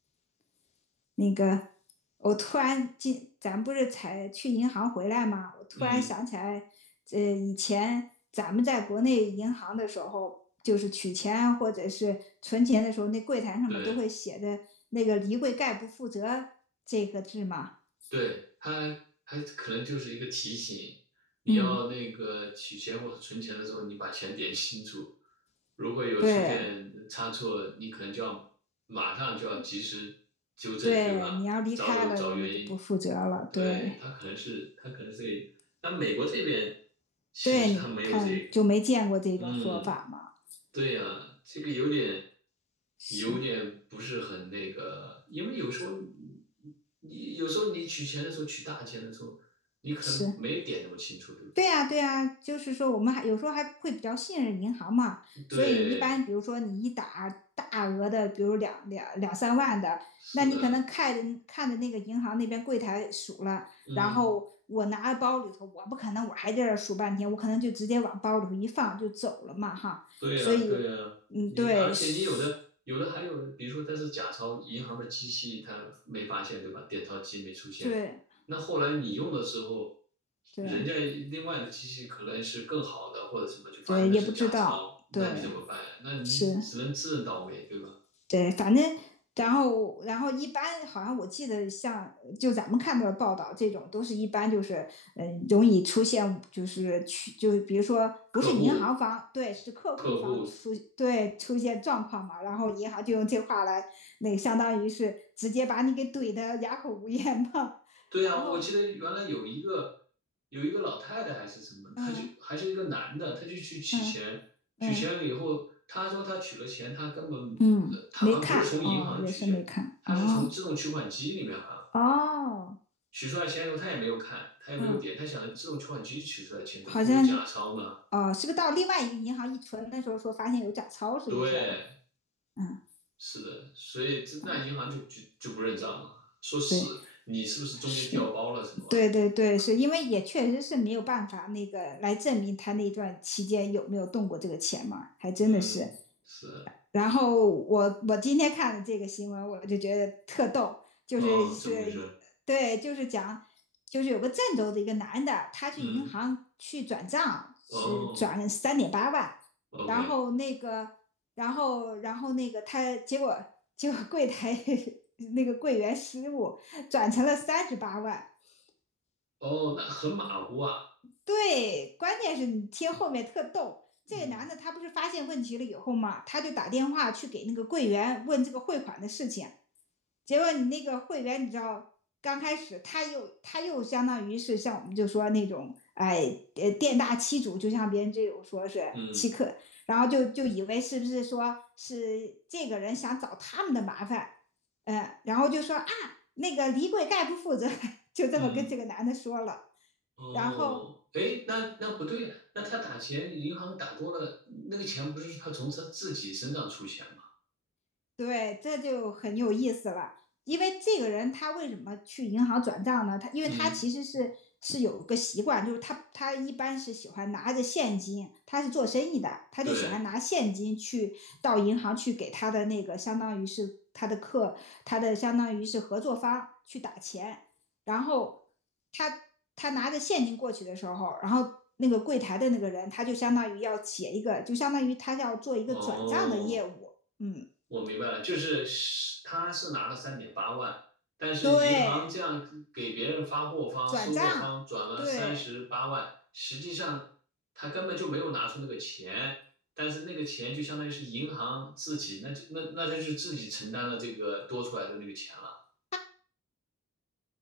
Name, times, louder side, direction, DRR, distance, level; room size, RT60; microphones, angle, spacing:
voice 1, 1.2-1.6 2.2-6.6 7.1-8.0 8.3-10.3 10.6-12.2 12.4-14.6 14.9-16.4 16.9-17.7 21.5-21.8 26.2-26.6 30.8-34.0 37.4-40.3 43.0-43.4 50.0-50.3 51.6-60.1 60.3-63.6 64.0-64.4 64.7-70.0 70.4-70.8 71.3-72.4 77.8-78.2 80.6-80.8 83.9-84.8 85.1-85.5 86.2-86.7 88.3-89.1 89.4-100.4 100.6-105.1 105.4-107.7 108.3-108.6 112.0-112.3 113.9-114.1 114.8-115.0 117.6-120.5 121.9-122.8 124.8-125.0 126.9-127.4 128.1-131.7 132.6-132.8 136.7-136.8 137.9-138.3 138.9-145.9 146.9-150.7 151.1-152.0 152.5-153.4 153.9-159.3 159.9-160.9 161.4-163.4 163.8-164.8 165.2-168.2 171.3-173.7 174.1-179.5 180.3-181.8 182.2-189.5 189.9-194.3 194.9-199.6 200.3-200.8 208.2-210.1 210.5-214.3 214.6-223.7 223.9-226.4 226.7-227.4 227.9-228.3 228.9-229.1 229.6-231.5 231.8-236.7 237.2-237.4 241.4-242.1 243.9-244.5 245.0-245.4 255.9-256.0, left 3 dB, 30° left, 7 dB, 0.6 m, -30 dB
voice 2, 5.7-6.1 13.7-14.0 18.1-18.9 19.3-20.9 21.4-25.1 25.8-28.4 28.9-30.1 30.6-31.4 31.7-32.8 33.5-35.5 35.8-36.7 37.3-38.4 39.4-39.9 40.7-42.2 43.1-46.4 47.0-49.3 49.8-51.5 55.5-56.1 60.2-60.7 63.9-64.2 70.2-71.1 71.5-72.6 72.9-77.9 78.5-79.9 80.6-87.9 98.4-98.9 100.0-100.5 108.1-109.9 110.5-114.4 114.8-117.6 117.9-119.6 120.0-121.8 123.1-128.0 131.3-131.9 133.2-137.0 137.3-138.9 145.4-145.9 146.3-146.6 151.1-152.1 155.8-156.1 157.7-158.3 159.7-160.1 169.4-170.8 174.1-174.5 188.9-189.3 198.3-198.7 200.2-207.3 213.4-213.8 219.6-219.9 235.6-236.6 237.7-240.8 241.2-247.0 247.6-249.4 249.8-255.6, right 1 dB, 45° right, -4 dB, 4.2 m, -35 dB
7.1 x 4.8 x 4.4 m, 0.41 s
head